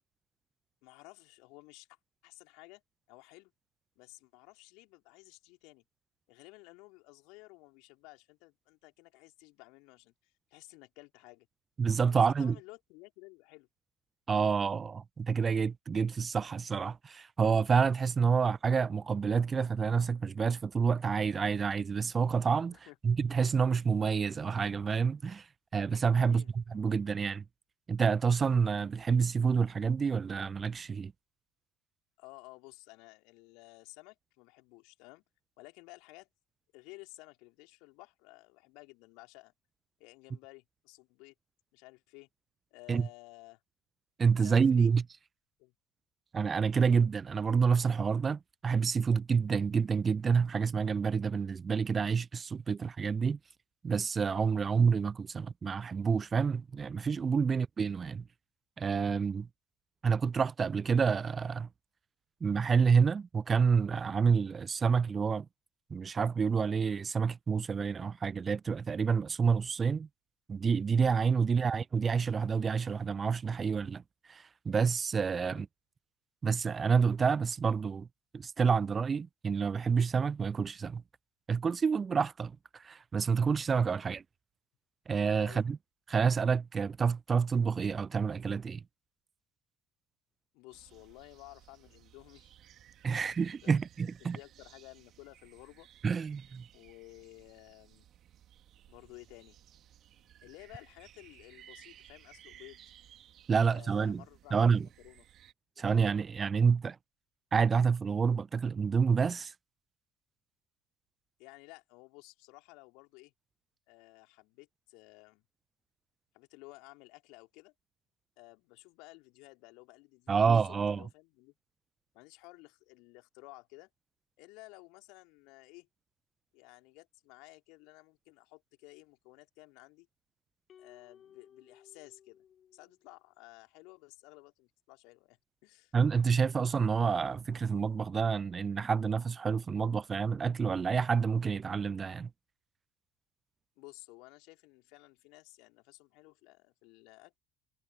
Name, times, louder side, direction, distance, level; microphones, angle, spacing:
voice 1, 0.8-2.0 2.2-2.8 3.1-3.5 4.0-5.8 6.3-11.5 12.0-13.7 22.7-23.2 26.2-26.5 32.2-35.2 35.6-36.3 36.7-39.5 40.0-41.3 41.7-42.3 42.7-43.6 44.4-44.9 45.6-45.7 57.3-57.5 71.4-71.5 75.4-75.7 85.4-85.6 90.5-92.5 93.1-93.8 94.2-95.9 96.7-98.1 98.9-99.6 100.4-102.9 103.5-105.3 105.8-105.9 111.4-113.3 113.9-115.4 116.3-117.7 118.4-121.5 122.1-123.9 124.4-125.9 126.5-130.1 130.8-132.4 132.7-135.9 143.8-147.3, left 26 dB, 60° left, 3.5 m, -54 dB
voice 2, 11.8-12.6 14.3-22.8 23.0-25.5 25.7-26.4 26.7-27.4 27.9-31.1 42.9-43.1 44.2-45.0 46.3-53.4 53.8-58.2 58.8-59.5 60.0-61.7 62.4-65.5 65.9-70.1 70.5-74.0 74.3-75.7 76.4-78.1 78.3-81.0 81.5-84.2 85.1-85.8 86.1-88.8 93.0-94.4 96.0-96.6 103.5-104.2 104.5-104.9 105.8-107.0 107.5-109.5 120.3-121.0 135.9-142.3, right 6 dB, 30° right, 0.5 m, -28 dB
sound 1, 90.7-105.5, right 11 dB, 45° right, 2.4 m, -58 dB
sound 2, 130.7-133.2, left 9 dB, 40° left, 5.4 m, -59 dB
figure-of-eight pair, 60°, 0 cm